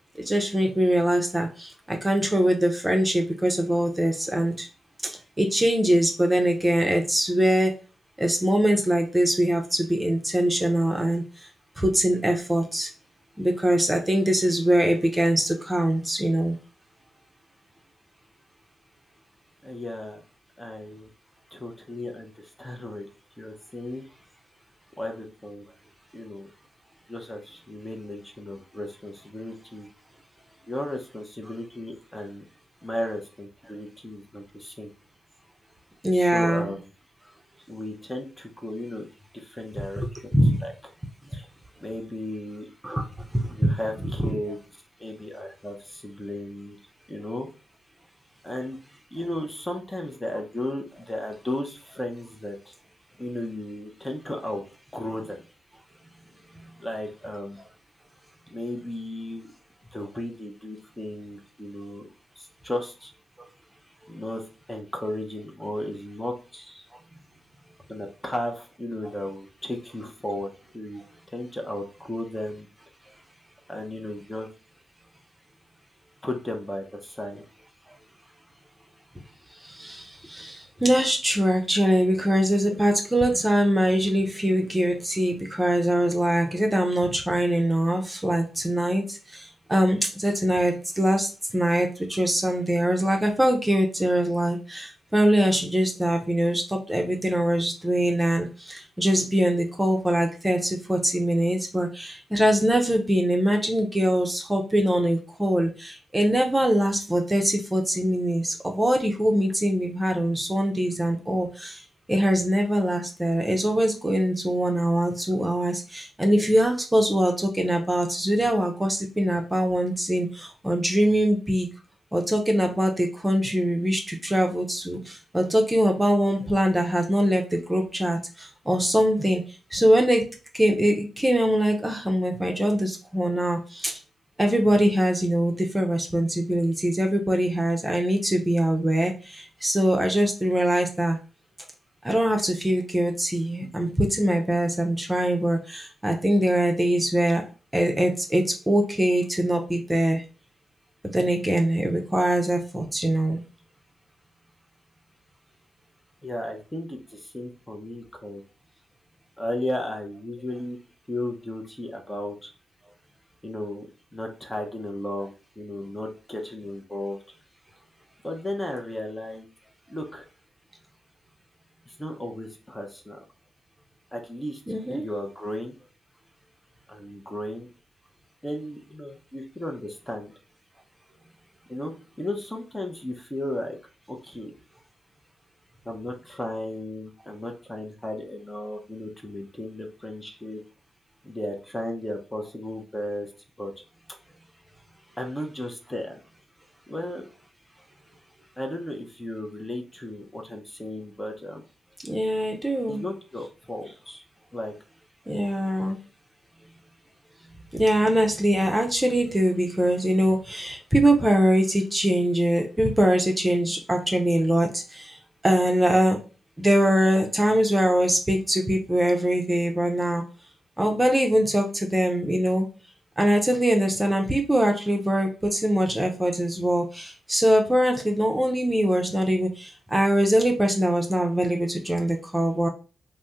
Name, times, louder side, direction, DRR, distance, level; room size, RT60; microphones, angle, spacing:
voice 1, 0.1-4.7 5.0-7.8 8.2-11.2 11.8-12.9 13.4-16.6 36.0-36.7 40.0-40.1 40.3-40.5 42.8-43.0 43.3-43.7 79.6-121.7 122.1-129.4 129.7-130.2 130.5-134.0 134.4-141.2 142.0-147.4 147.7-150.2 151.1-153.4 174.7-175.0 202.0-203.0 205.3-206.0 207.7-215.2 215.4-216.2 216.6-220.2 220.8-222.7 223.2-232.7, equal, 15° right, 3 dB, 0.7 m, -23 dB
voice 2, 19.6-20.2 20.6-21.1 21.5-23.1 23.4-24.0 25.0-25.7 26.1-26.5 27.1-29.9 30.7-32.4 32.8-34.9 36.1-36.9 37.7-39.1 39.3-40.2 40.6-40.7 41.3-41.5 41.8-42.7 43.5-44.6 45.0-46.8 47.1-47.5 48.4-48.8 49.1-52.7 53.2-54.6 54.9-55.4 56.8-57.6 58.5-59.5 59.9-62.1 62.4-63.1 64.1-64.4 64.7-66.9 67.9-71.0 71.3-72.7 73.7-74.5 76.2-77.4 156.2-158.4 159.4-160.8 161.1-162.5 163.4-163.9 164.1-167.2 168.2-169.5 169.9-170.2 171.9-173.2 174.1-174.6 174.9-175.7 176.9-177.7 178.4-180.3 181.7-181.9 182.2-183.8 184.1-184.5 185.8-190.6 191.2-193.3 193.6-193.7 195.2-196.2 196.9-197.3 198.6-201.6 202.9-204.2 204.5-204.7, left 1 dB, 15° left, 2 dB, 0.8 m, -34 dB
2.6 x 2.1 x 3.5 m, 0.34 s
hypercardioid pair, 40°, 0 cm